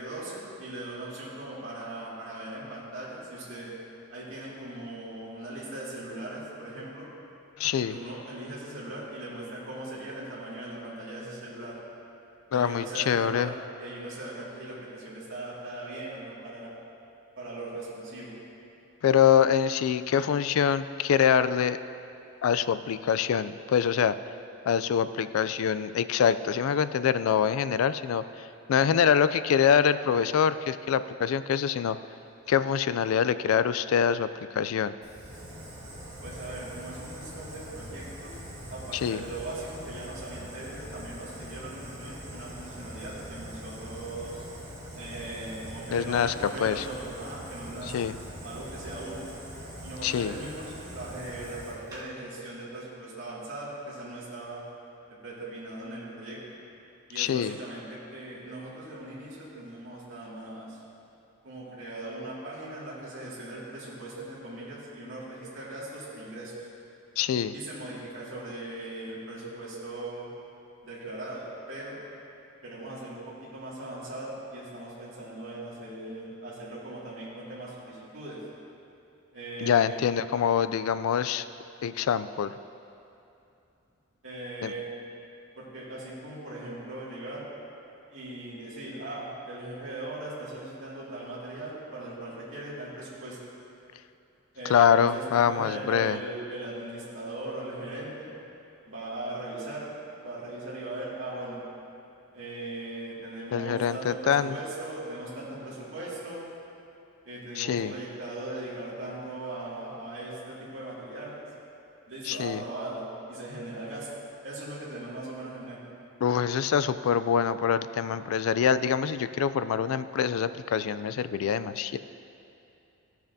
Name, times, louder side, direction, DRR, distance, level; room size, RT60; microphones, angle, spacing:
voice 1, 0.0-3.7 4.1-7.1 7.9-11.8 12.5-16.7 17.4-18.3 36.2-38.4 38.7-44.4 44.9-47.9 48.4-49.3 49.8-54.6 55.1-56.6 57.1-60.8 61.4-66.7 67.5-70.3 70.8-72.0 72.6-78.4 79.3-80.0 84.2-84.9 85.6-87.4 88.1-93.4 94.5-98.3 98.9-99.9 100.2-101.6 102.3-106.5 107.2-111.4 112.1-114.1 114.4-115.8, right 2 dB, 65° right, -9 dB, 2.2 m, -39 dB
voice 2, 7.6-7.9 12.5-13.5 19.0-21.8 22.4-24.1 24.7-28.2 28.7-32.0 32.5-34.3 34.6-34.9 38.9-39.2 45.9-46.3 46.6-46.8 47.9-48.1 50.0-50.3 57.2-57.5 67.2-67.5 79.6-81.4 81.8-82.5 84.6-84.7 94.7-96.2 103.5-104.5 107.6-107.9 112.3-112.6 116.2-122.0, left 8 dB, 85° left, 14 dB, 0.3 m, -25 dB
Fire, 35.0-52.0, equal, 20° right, 1.8 m, -42 dB
15.0 x 6.9 x 2.7 m, 2.7 s
head